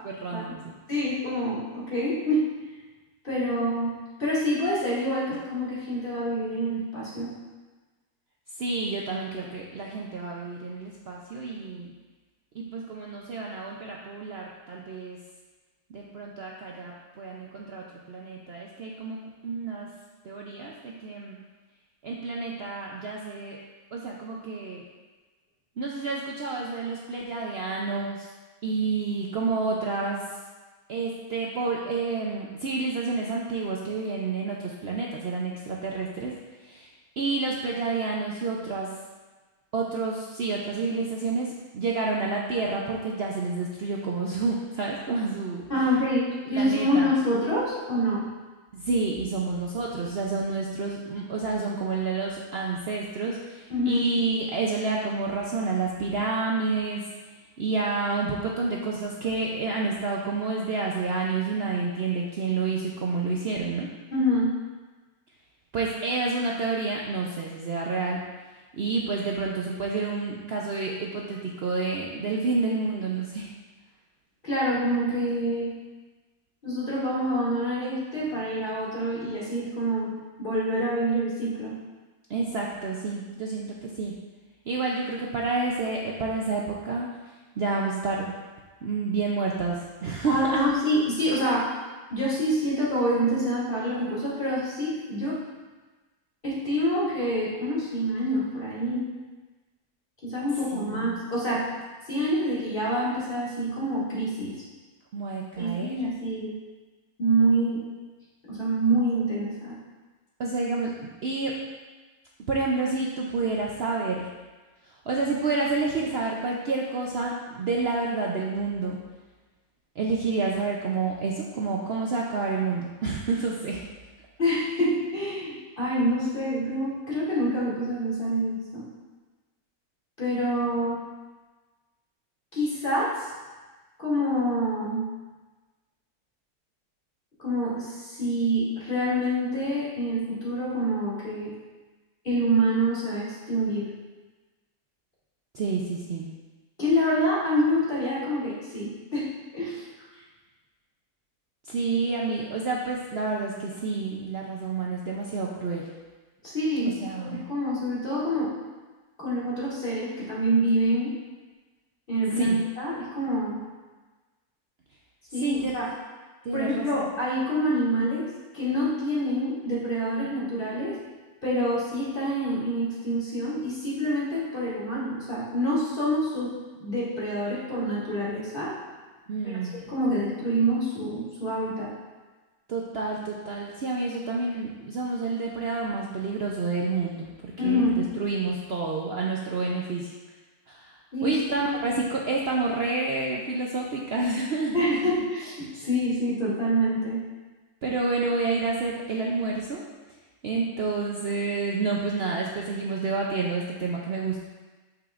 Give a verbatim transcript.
Súper random. Sí, como, okey. Pero pero sí puede ser igual que como que gente va a vivir en el espacio. Sí, yo también creo que la gente va a vivir en el espacio y, y pues como no se van a volver a poblar, tal vez de pronto acá ya puedan encontrar otro planeta. Es que hay como unas teorías de que mm, el planeta ya se, o sea, como que, no sé si has escuchado eso de los pleiadianos y como otras este, po- em, civilizaciones antiguas que vivían en otros planetas, eran extraterrestres. Y los pleyadianos y otras, otros, sí, otras civilizaciones llegaron a la Tierra porque ya se les destruyó como su, ¿sabes? Como su, Ah, okey, su ¿y eso somos planeta. nosotros o no? Sí, y somos nosotros, o sea, son nuestros, o sea, son como los ancestros, Ujú. y eso le da como razón a las pirámides y a un poco de cosas que han estado como desde hace años y nadie entiende quién lo hizo y cómo lo hicieron, ¿no? Ujú. Pues esa es una teoría, no sé si sea real, y pues de pronto eso puede ser un caso de- hipotético de, del fin del mundo, no sé. Claro, como que nosotros vamos a abandonar este para ir a otro y así es como volver a vivir el ciclo. Exacto, sí, yo siento que sí. Igual yo creo que para ese, para esa época ya vamos a estar mm, bien muertas. Ah, no, sí, sí, o sea, yo sí siento que obviamente se van a acabar los recursos, pero sí, yo estimo que unos cien años por ahí, quizás un poco Sí, más. O sea, cien años de que ya va a empezar así como crisis, como a decaer. crisis así muy, o sea, muy intensa. O sea, digamos, y por ejemplo, si tú pudieras saber, o sea, si pudieras elegir saber cualquier cosa de la verdad del mundo, elegirías saber cómo eso, como cómo se va a acabar el mundo. No sé. Ay, no sé, como creo que nunca me puse a pensar en eso, pero quizás como como si realmente en el futuro como que el humano se va a extinguir. Sí, sí, sí. Que la verdad a mí me gustaría como que sí. Sí, a mí, o sea, pues la verdad es que sí, la raza humana es demasiado cruel. O Sí, sea, es como, sobre todo como con los otros seres que también viven en el sí, planeta, es como, sí, sí, o sea, tienes, por tienes ejemplo, razón. hay como animales que no tienen depredadores naturales, pero sí están en, en extinción y simplemente es por el humano. O sea, no somos sus depredadores por naturaleza, pero sí es Mm, como que destruimos su, su hábitat. total, total. Sí, a mí eso también, somos el depredador más peligroso del mundo, porque Ujú. destruimos todo a nuestro beneficio. Sí, Uy, estamos re, psico- estamos re filosóficas. sí, sí, totalmente. Pero bueno, voy a ir a hacer el almuerzo. Entonces, no, pues nada, después seguimos debatiendo este tema que me gusta.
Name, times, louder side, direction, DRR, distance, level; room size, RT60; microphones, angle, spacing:
voice 1, 0.0-0.8 8.6-11.9 12.5-15.2 15.9-19.9 20.2-21.4 22.0-23.6 23.9-24.8 25.8-28.3 28.6-30.2 30.9-36.9 37.2-38.9 39.7-45.6 46.5-47.1 48.7-57.1 57.6-63.9 65.7-68.2 68.7-73.5 82.3-84.2 84.7-88.3 88.8-90.6 100.7-101.1 105.1-106.0 110.4-111.6 112.5-114.3 114.8-119.0 120.0-123.8 145.5-146.3 151.6-155.9 156.8-157.4 162.3-162.6 165.3-165.7 166.4-167.1 179.3-179.7 182.7-190.1 190.7-195.0 197.8-199.8 200.4-204.4, right 3 dB, 55° right, -2 dB, 0.8 m, -29 dB
voice 2, 0.9-2.4 3.2-7.3 45.7-48.3 53.7-54.0 64.1-64.5 74.4-75.7 76.6-81.7 90.3-91.7 92.1-95.4 96.4-99.1 100.2-101.7 102.1-104.5 105.6-106.5 107.2-107.8 108.5-109.8 124.4-128.9 130.2-131.0 132.5-133.2 134.0-135.0 137.4-141.5 142.2-143.9 146.8-149.9 156.4-158.5 159.2-161.1 162.1-163.6 165.3-165.9 166.5-168.2 168.5-170.9 171.4-178.7 179.8-181.9 187.6-188.0 191.1-191.4 194.7-197.2, equal, 40° left, -9 dB, 2.7 m, -26 dB
8.8 x 6.7 x 2.5 m, 1.3 s
omnidirectional pair, 1.5 m